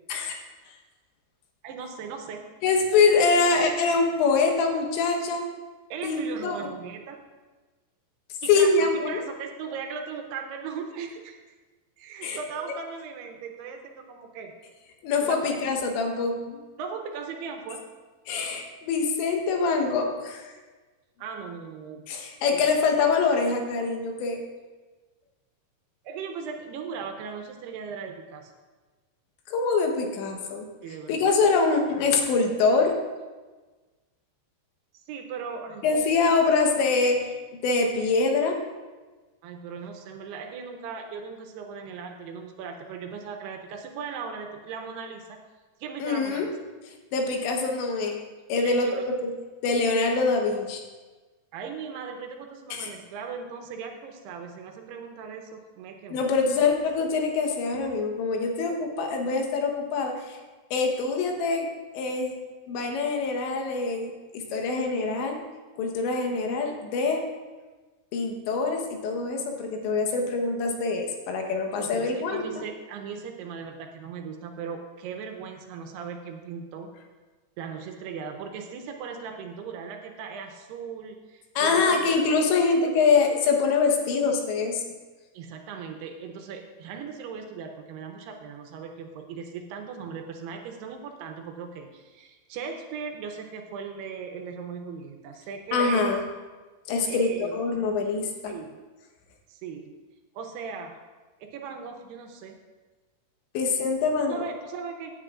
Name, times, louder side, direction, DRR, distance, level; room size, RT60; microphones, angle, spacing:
voice 1, 1.6-2.4 5.9-7.2 8.4-8.7 9.1-11.4 12.0-14.5 15.2-15.6 16.8-17.8 21.2-22.0 22.5-22.7 26.0-28.5 30.8-31.3 35.1-35.9 39.4-45.4 45.8-46.5 48.6-49.1 51.5-56.2 71.8-76.9 77.6-82.2 82.5-82.6 85.3-96.2 97.0-97.6 98.5-98.7 99.5-99.9 100.4-101.0 101.4-102.6 104.3-105.1, right 6 dB, 75° right, 4 dB, 2.8 m, -38 dB
voice 2, 2.6-5.4 6.0-6.7 8.5-9.1 12.2-12.4 15.0-16.6 18.3-20.5 22.1-24.4 29.5-30.7 31.1-33.0 35.8-38.6 46.0-46.5 47.1-48.2 48.5-48.9 49.2-49.3 49.6-50.8 52.7-52.9 56.1-60.4 60.7-61.7 61.9-62.3 62.7-65.4 65.8-67.2 68.1-72.6 81.6-84.8 95.7-96.2 96.9-98.6 103.6-104.4, left 4 dB, 85° left, 3 dB, 3.5 m, -24 dB
17.0 x 9.6 x 2.5 m, 1.3 s
omnidirectional pair, 5.0 m